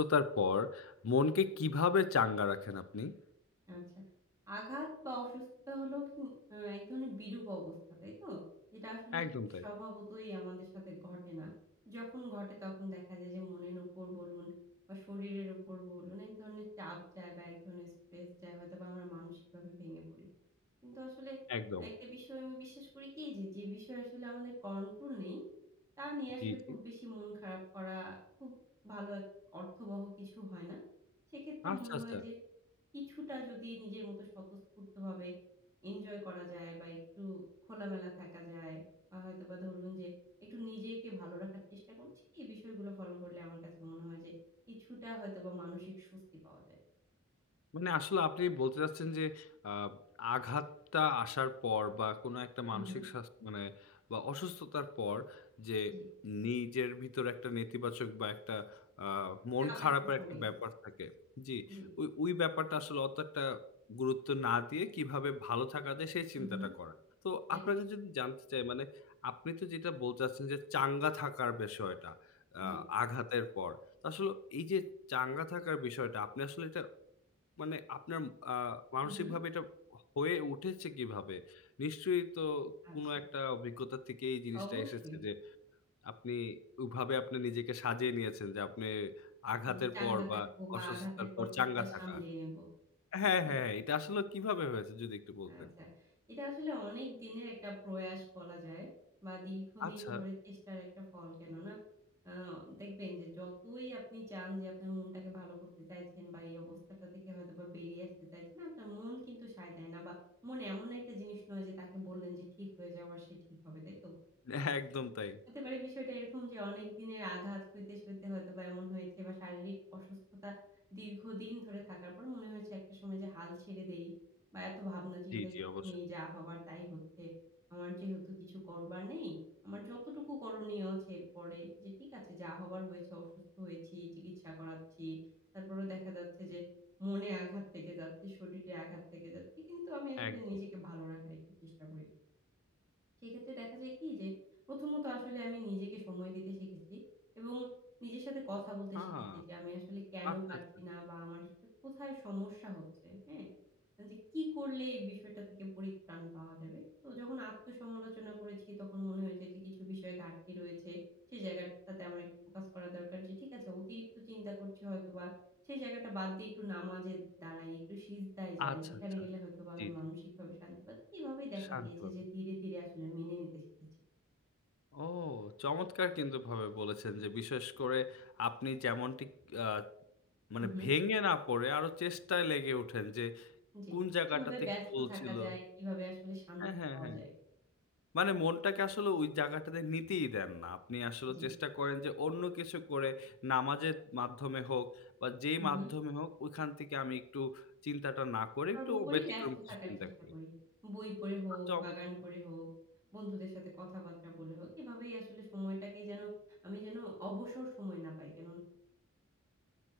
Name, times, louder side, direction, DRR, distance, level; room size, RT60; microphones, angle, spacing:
voice 1, 0.0-3.2 9.1-9.6 21.5-21.9 26.4-26.8 31.6-32.2 47.7-53.7 54.1-56.0 56.2-60.7 61.0-61.7 62.0-63.6 63.9-66.9 67.2-68.9 69.2-72.1 72.5-73.8 74.0-76.9 77.6-79.7 80.2-81.4 81.8-85.4 86.0-89.1 89.4-92.2 93.1-95.7 99.8-100.3 114.5-115.4 125.3-125.8 140.2-140.4 149.0-149.4 150.2-150.6 168.6-168.8 169.8-169.9 171.6-172.1 174.9-179.9 180.5-183.5 183.9-184.4 184.9-185.5 186.6-187.2 188.1-194.9 195.2-199.6 199.8-200.1 201.7-201.9, left 5 dB, 80° left, 15 dB, 0.5 m, -36 dB
voice 2, 3.7-4.0 4.5-7.8 8.0-8.4 8.7-9.2 9.6-11.5 11.9-14.5 14.9-20.3 20.8-21.4 21.8-25.4 26.0-28.5 28.8-29.3 29.5-30.8 31.3-32.3 32.9-35.4 35.8-37.4 37.7-38.8 39.1-40.1 40.4-42.1 42.3-44.3 44.7-46.7 52.7-53.1 55.9-56.0 59.7-59.9 60.2-60.5 61.7-61.9 66.4-66.7 67.5-67.6 72.6-72.8 79.0-79.4 82.8-83.0 84.5-85.2 89.7-91.5 91.8-92.7 93.4-93.6 95.5-95.9 96.3-98.9 99.2-101.8 102.2-110.2 110.4-113.4 113.6-114.1 115.5-120.6 120.9-124.1 124.5-125.6 125.8-127.3 127.7-129.4 129.6-133.3 133.6-135.2 135.5-136.6 137.0-142.1 143.2-144.3 144.7-147.0 147.4-147.7 148.0-151.5 151.8-153.5 154.0-161.0 161.3-162.3 162.5-165.3 165.7-173.6 180.6-180.9 183.7-184.0 184.3-186.7 186.9-187.3 191.3-191.5 195.6-195.9 198.7-199.4 199.7-200.5 200.8-202.7 203.1-206.3 206.6-208.6, left 1 dB, 15° right, -4 dB, 2.4 m, -44 dB
12.0 x 6.4 x 3.1 m, 0.76 s
head